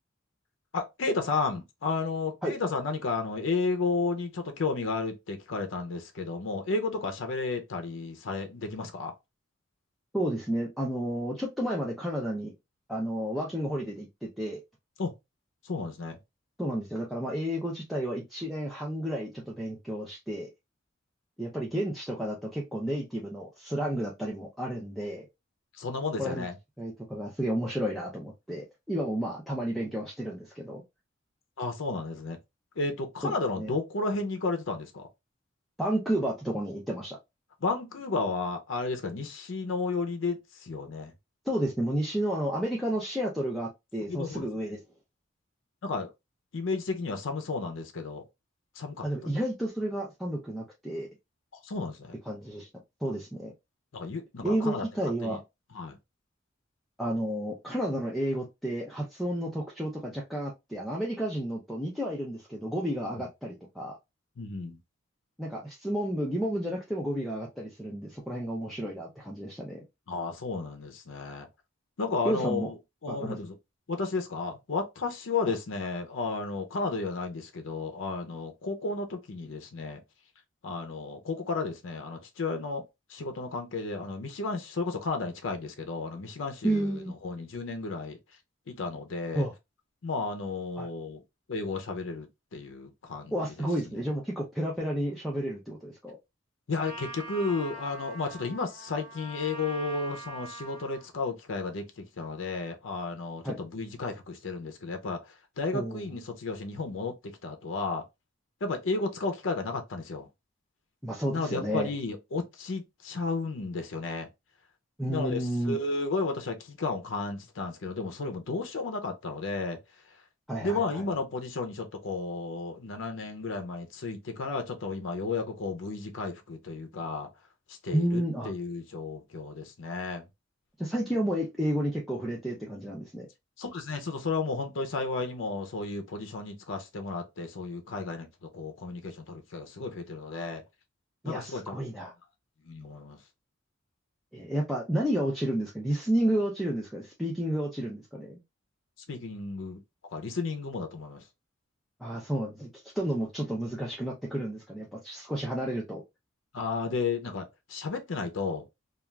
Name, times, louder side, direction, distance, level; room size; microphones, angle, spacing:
voice 1, 0.7-9.1 15.0-15.1 15.6-16.2 25.7-26.6 31.6-32.4 32.8-35.1 37.6-41.1 44.1-44.5 45.8-46.1 46.5-48.2 48.8-49.1 51.6-52.1 53.9-54.9 55.2-55.4 55.7-56.0 63.2-63.3 64.4-64.8 70.1-71.5 72.0-72.8 73.0-73.6 73.9-80.0 80.6-82.8 83.1-88.2 88.7-89.5 90.0-91.2 91.5-93.7 96.7-108.0 108.6-110.3 111.3-114.3 115.1-119.8 120.6-127.3 127.7-130.3 133.6-140.6 141.3-141.8 142.6-143.2 149.1-151.2 156.5-158.6, left 3 dB, 70° left, 0.5 m, -33 dB
voice 2, 10.1-12.5 12.9-14.6 16.6-20.5 21.4-25.3 26.2-26.4 26.8-30.8 33.2-33.7 35.8-37.2 41.4-44.8 49.0-51.1 52.3-52.7 53.0-53.5 54.4-55.4 57.0-64.0 65.4-69.8 72.2-72.7 73.1-73.4 86.6-87.1 89.3-89.5 90.8-90.9 93.3-96.2 103.4-103.6 105.7-106.2 111.0-111.9 115.0-115.8 120.5-121.1 127.9-128.5 130.8-133.3 141.2-142.1 144.3-148.4 152.0-156.0, right 1 dB, ahead, 0.4 m, -31 dB
Trumpet, 96.8-101.1, right 2 dB, 20° right, 1.2 m, -43 dB
2.3 x 2.3 x 3.0 m
head